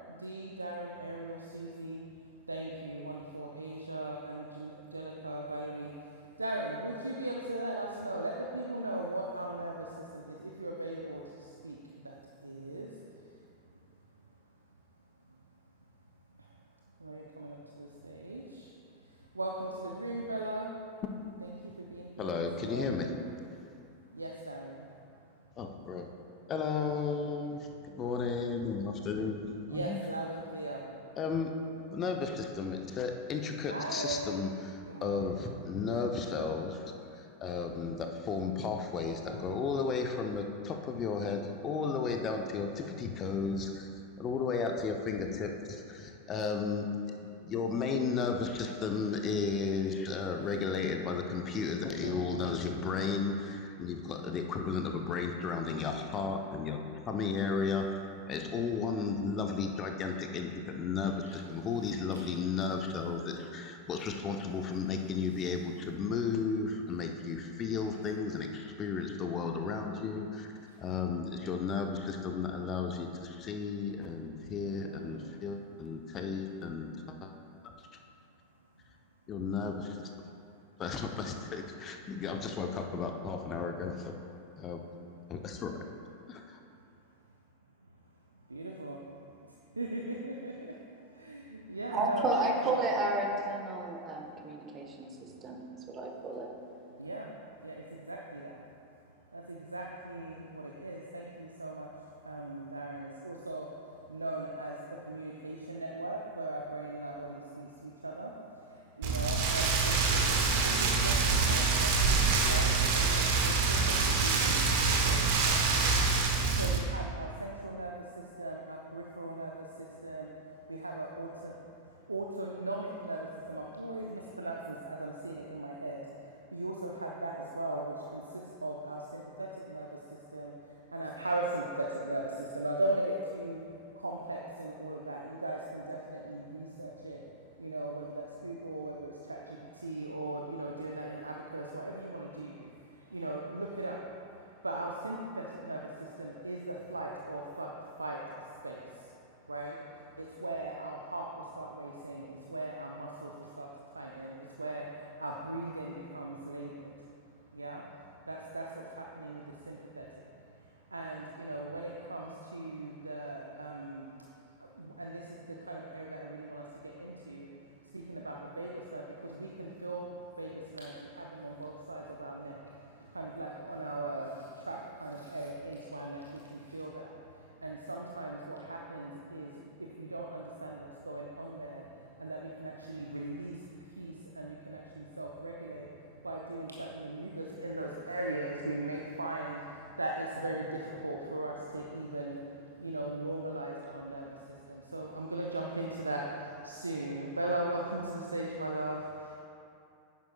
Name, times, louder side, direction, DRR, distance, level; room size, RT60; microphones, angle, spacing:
voice 1, 0.2-2.0 2.5-5.9 6.4-9.8 10.1-11.2 11.6-11.8 12.0-12.1 12.4-12.9 17.0-18.4 19.3-20.7 21.4-21.5 21.9-22.4 22.6-23.3 24.1-24.7 29.7-30.9 33.7-34.4 34.9-35.4 52.0-52.7 74.6-75.3 88.5-89.0 89.8-90.7 91.2-92.8 97.0-97.3 97.6-98.5 99.3-101.9 102.3-103.7 104.1-104.7 105.1-108.3 109.0-110.0 110.3-110.4 110.6-111.9 112.5-115.6 116.6-117.9 118.4-119.5 120.0-120.3 120.7-121.5 122.1-126.0 126.5-128.2 128.6-129.9 130.3-130.5 130.9-133.6 134.0-137.2 137.6-139.4 139.8-142.5 143.1-144.0 144.6-145.2 145.6-145.8 146.2-147.7 148.0-148.2 148.6-148.8 149.5-149.8 150.2-151.3 151.6-153.7 154.0-154.8 155.2-156.9 157.5-157.8 158.3-158.7 159.2-160.0 160.9-164.1 164.8-165.2 165.7-167.5 167.9-170.1 170.4-172.6 173.1-174.3 174.7-176.2 176.5-177.1 177.6-179.5 180.0-181.8 182.2-183.5 184.0-185.9 186.2-189.6 190.0-192.4 192.8-194.2 194.7-196.3 196.6-199.0, right 2 dB, 80° right, 0 dB, 0.5 m, -38 dB
voice 2, 22.2-23.1 25.6-26.1 26.5-30.0 31.2-31.5 31.9-34.5 35.0-43.9 44.2-46.9 47.4-56.8 57.1-57.9 58.3-70.5 70.8-76.9 77.2-77.3 77.6-77.7 79.3-80.0 80.8-84.1 84.6-84.8 85.3-85.8 86.3-86.6, left 5 dB, 30° left, 4 dB, 0.6 m, -34 dB
voice 3, 91.9-96.5, right 2 dB, 25° right, 1 dB, 1.1 m, -32 dB
Rain, 109.0-116.8, right 4 dB, 50° right, 1.0 m, -26 dB
10.5 x 9.3 x 2.3 m, 2.6 s
figure-of-eight pair, 90°, 0 cm